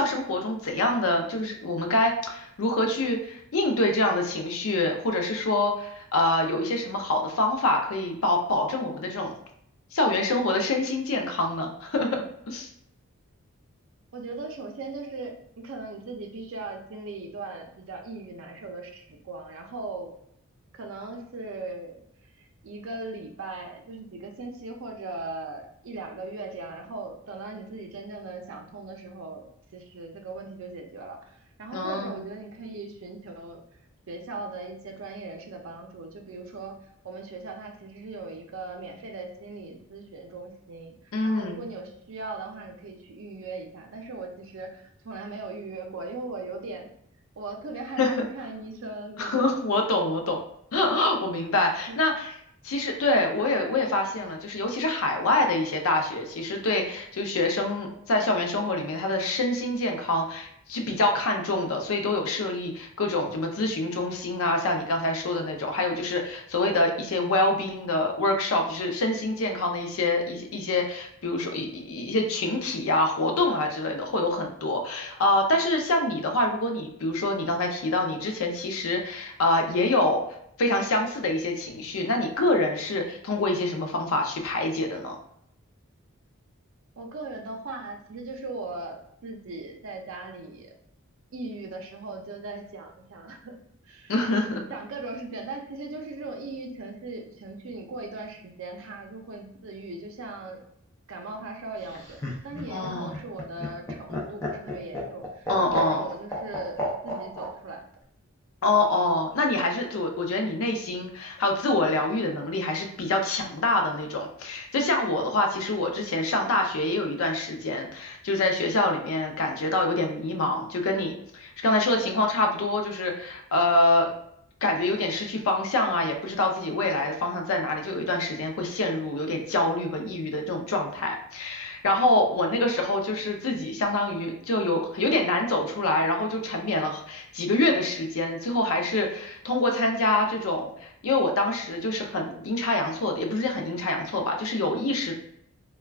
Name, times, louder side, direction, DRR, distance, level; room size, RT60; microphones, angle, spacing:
voice 1, 0.0-9.3 9.9-12.7 31.7-32.2 41.1-41.6 48.0-48.3 49.2-50.4 50.7-52.3 52.6-80.2 80.6-85.2 94.1-94.6 102.7-103.1 105.5-106.0 108.6-124.1 124.6-145.1, left 2 dB, 75° left, 3 dB, 0.5 m, -26 dB
voice 2, 14.1-20.1 20.7-22.0 22.6-33.6 34.1-36.8 37.0-40.9 41.2-46.9 47.4-49.6 51.9-52.0 87.0-90.7 91.3-93.6 93.9-94.1 94.7-100.6 101.1-102.2 102.4-107.8, right 3 dB, 65° right, 3 dB, 0.5 m, -38 dB
Laughter, 101.8-107.5 108.8-109.4, left 1 dB, 15° left, 0.4 m, -32 dB
2.3 x 2.2 x 3.3 m, 0.70 s
head